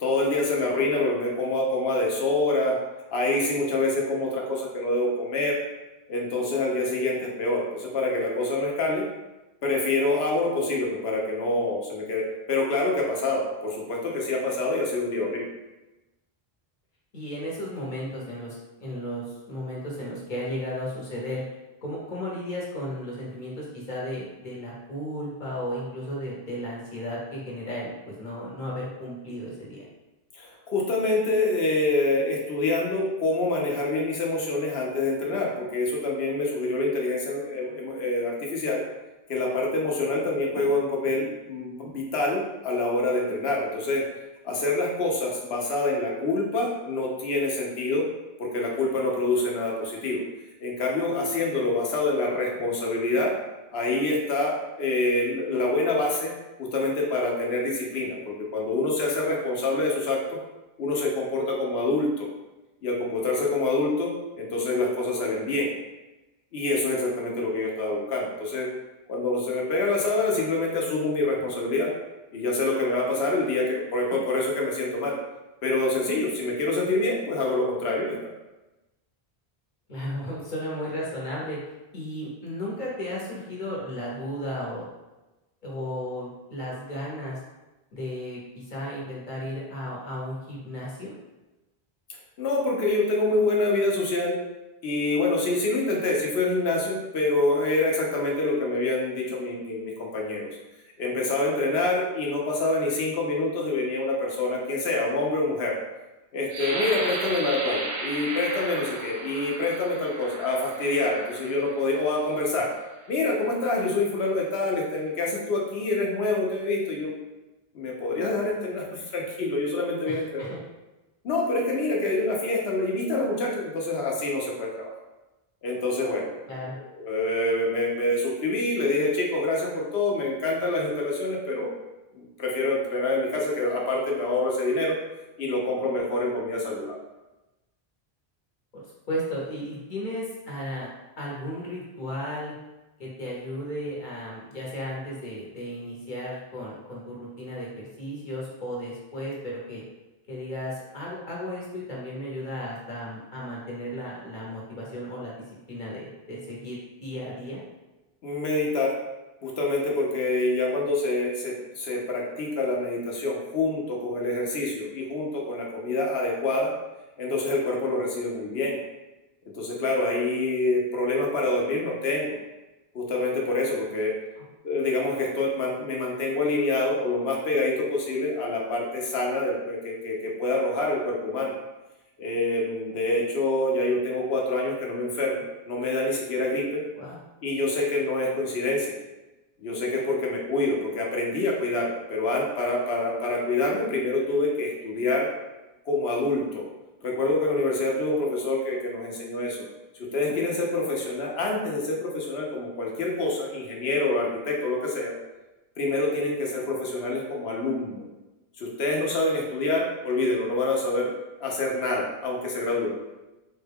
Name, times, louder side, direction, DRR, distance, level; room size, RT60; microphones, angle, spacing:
voice 1, 0.0-2.8 3.1-5.6 6.1-9.0 9.6-15.5 30.3-38.8 39.3-44.0 44.4-48.1 48.4-50.2 50.6-53.3 53.7-56.3 56.6-60.4 60.8-62.3 62.8-65.7 66.5-68.7 69.1-71.9 72.3-75.2 75.6-78.1 92.4-94.4 94.8-100.5 101.0-105.7 106.3-112.7 113.1-117.1 117.7-120.5 121.2-124.9 125.6-126.4 126.9-131.7 132.1-134.9 135.4-137.0 158.2-159.0 159.4-166.7 167.2-168.8 169.5-172.4 172.9-174.1 174.6-181.5 182.2-186.8 187.4-189.0 189.6-195.3 195.9-196.6 197.0-199.6 200.0-205.1 205.8-208.0 208.6-211.1 211.4-212.9, left 2 dB, 75° left, -1 dB, 1.0 m, -26 dB
voice 2, 17.1-21.4 21.8-29.8 51.6-51.7 79.9-81.6 81.9-84.9 85.6-87.4 87.9-91.1 120.0-120.6 126.5-126.8 138.7-140.9 141.2-142.5 143.0-149.8 150.3-155.3 155.7-157.6 174.4-174.5 187.0-187.2, equal, 50° left, -5 dB, 1.1 m, -34 dB
sound 1, 106.5-112.1 112.8-112.9 113.4-113.9, right 2 dB, 90° right, 0.9 m, -35 dB
3.7 x 2.2 x 3.4 m, 1.0 s
omnidirectional pair, 1.1 m